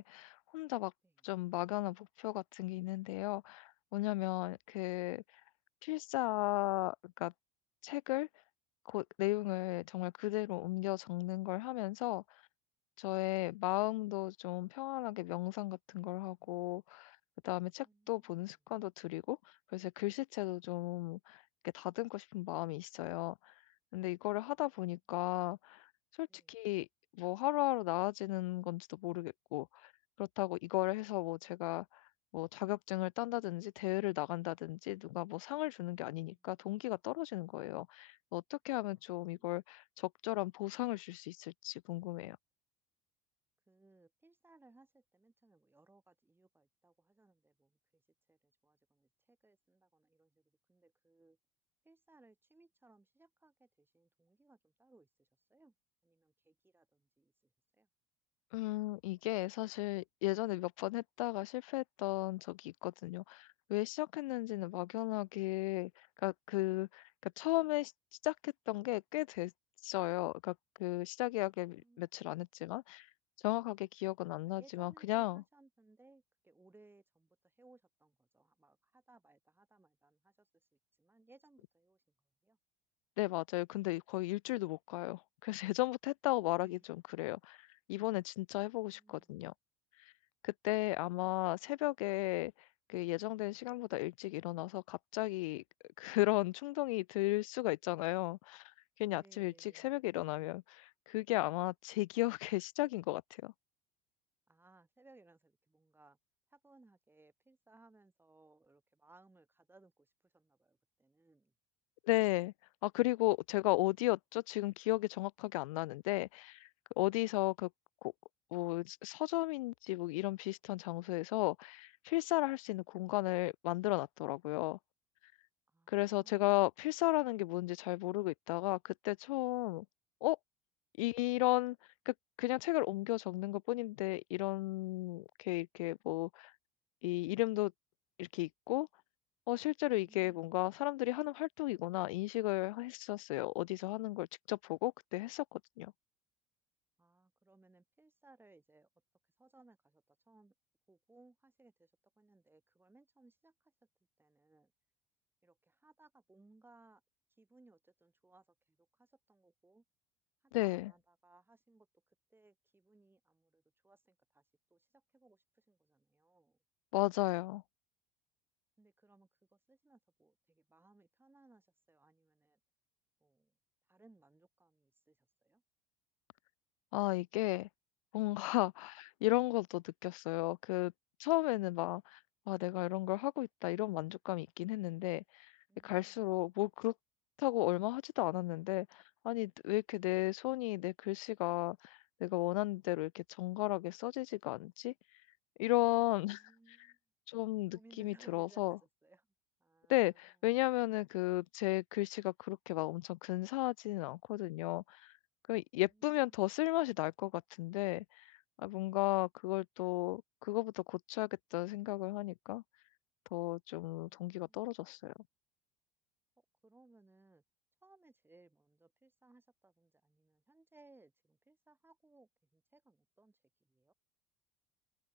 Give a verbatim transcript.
혼자 막 좀 막연한 목표 같은 게 있는데요. 뭐냐면 그 필사 그러니까 책을 그 내용을 정말 그대로 옮겨 적는 걸 하면서 저의 마음도 좀 평안하게 명상 같은 걸 하고 그다음에 책도 보는 습관도 들이고 그래서 글씨체도 좀 이렇게 다듬고 싶은 마음이 있어요. 근데 이거를 하다 보니까 솔직히 뭐 하루하루 나아지는 건지도 모르겠고 그렇다고 이거를 해서 뭐 제가 뭐 자격증을 딴다든지 대회를 나간다든지 누가 뭐 상을 주는 게 아니니까 동기가 떨어지는 거예요. 어떻게 하면 좀 이걸 적절한 보상을 줄 수 있을지 궁금해요. 그 필사를 하실 때 맨 처음에 뭐 여러 가지 이유가 있다고 하셨는데 뭐 글씨체를 좋아하시거나 이제 책을 쓴다거나 이런 식으로. 근데 그 필사를 취미처럼 시작하게 되신 동기가 좀 따로 있으셨어요? 아니면 계기라든지 있으셨어요? 음 이게 사실 예전에 몇 번 했다가 실패했던 적이 있거든요. 왜 시작했는지는 막연하게 그러니까 그 그러니까 처음에 시 시작했던 게 꽤 됐어요. 그러니까 그 시작이 몇 음. 며칠 안 했지만 정확하게 기억은 안 나지만 예전에도 그냥 하셨는데 그게 오래전부터 해 오셨던 거죠. 막 하다 말다, 하다 말다는 하셨을 수 있지만 예전부터 해 오신 거예요? 네 맞아요. 근데 거의 일 주일도 못 가요. 그래서 예전부터 했다고 말하기 좀 그래요. 이번에 진짜 해 보고 음. 싶거든요. 그때 아마 새벽에 그 예정된 시간보다 일찍 일어나서 갑자기 그런 충동이 들 수가 있잖아요. 괜히 아침 일찍 네. 새벽에 일어나면. 그게 아마 제 기억의 시작인 것 같아요. 아, 새벽에 일어나서 이렇게 뭔가 차분하게 필사하면서 이렇게 마음을 가다듬고 싶으셨나 봐요, 그때는. 네. 아 그리고 제가 어디였죠? 지금 기억이 정확하게 안 나는데 그 어디서 그 고 뭐 서점인지 뭐 이런 비슷한 장소에서 필사를 할 수 있는 공간을 만들어 놨더라고요. 그래서 아. 제가 필사라는 게 뭔지 잘 모르고 있다가 그때 처음 '어 이런' 그 그냥 책을 옮겨 적는 것뿐인데 이렇게 이렇게 뭐 이 이름도 이렇게 있고 '어 실제로 이게 음. 뭔가 사람들이 하는 활동이구나.' 인식을 했었어요. 어디서 하는 걸 직접 보고 그때 했었거든요. 아, 그러면은 필사를 이제 어떻게 서점에 가셨다 처음 보고 하시게 되셨다고 했는데 그걸 맨 처음 시작하셨을 때는 이렇게 하다가 뭔가 기분이 어쨌든 좋아서 계속 하셨던 거고 하다 안 네. 하다가 하신 것도 그때 기분이 아무래도 좋았으니까 다시 또 시작해 보고 싶으신 거잖아요. 맞아요. 근데 그러면 그거 쓰시면서 뭐 되게 마음이 편안하셨어요? 아니면은 뭐 다른 만족감이 있으셨어요? 아 이게 뭔가 이런 것도 느꼈어요. 그 처음에는 막 '아 내가 이런 걸 하고 있다.' 이런 만족감이 있긴 했는데 음. 갈수록 뭐 그렇다고 얼마 하지도 않았는데 아니 왜 이렇게 내 손이 내 글씨가 내가 원하는 대로 이렇게 정갈하게 써지지가 않지? 이런 음. 좀 고민을 느낌이 하기 들어서 시작하셨어요? 네. 아. 왜냐하면은 그 제 글씨가 그렇게 막 엄청 근사하지는 않거든요. 그 음. 예쁘면 더 쓸맛이 날 것 같은데 아 뭔가 그걸 또 '그거부터 고쳐야겠다.'는 생각을 하니까 더 좀 동기가 음. 떨어졌어요. 어, 그러면은 처음에 제일 먼저 필사하셨다든지 아니면 현재 지금 필사하고 계신 책은 어떤 책이에요?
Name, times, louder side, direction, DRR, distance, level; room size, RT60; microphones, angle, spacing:
voice 1, 0.0-0.9 1.2-5.2 5.8-7.3 7.8-8.3 8.9-12.2 13.0-17.1 17.4-19.4 19.7-21.4 21.7-23.3 23.9-25.8 26.2-26.9 27.2-29.7 30.2-31.8 32.3-42.4 58.5-65.9 66.2-67.9 68.2-69.5 69.8-70.5 70.8-73.0 73.4-75.4 83.2-87.6 87.9-89.5 90.4-92.5 92.9-95.6 96.0-98.6 99.0-103.5 112.1-112.5 112.8-116.7 117.0-117.7 118.0-118.1 118.5-124.8 125.9-129.8 130.2-130.4 131.0-131.8 132.1-136.5 137.0-137.7 138.2-138.9 139.5-145.9 160.5-160.9 166.9-167.6 176.9-177.7 178.1-180.9 181.2-182.2 182.5-185.2 185.8-186.9 187.4-194.9 195.6-196.4 197.3-198.8 199.9-204.8 205.5-208.0 208.6-212.6 213.3-215.1, left 20 dB, 80° left, 0.7 m, -35 dB
voice 2, 13.1-13.4 17.8-18.6 24.5-24.6 26.3-26.6 35.9-36.5 39.0-39.6 43.7-48.0 48.3-51.4 51.8-55.7 56.0-57.9 64.3-64.6 71.4-72.1 74.5-80.7 81.0-82.0 82.4-82.6 86.6-86.8 88.7-89.3 90.9-91.5 99.1-100.0 104.5-106.2 106.5-111.5 117.2-117.4 125.7-126.7 139.9-140.4 147.0-148.9 149.4-150.5 150.9-153.7 154.2-154.7 155.4-157.0 157.3-159.8 160.4-164.4 164.7-166.6 168.8-172.6 173.2-173.5 173.9-175.6 185.7-186.2 196.3-197.0 197.7-199.3 199.6-200.2 205.8-206.4 213.8-214.9 216.4-217.4 217.8-223.9, right 2 dB, 15° right, 7.2 m, -66 dB
open air
hypercardioid pair, 85°, 17 cm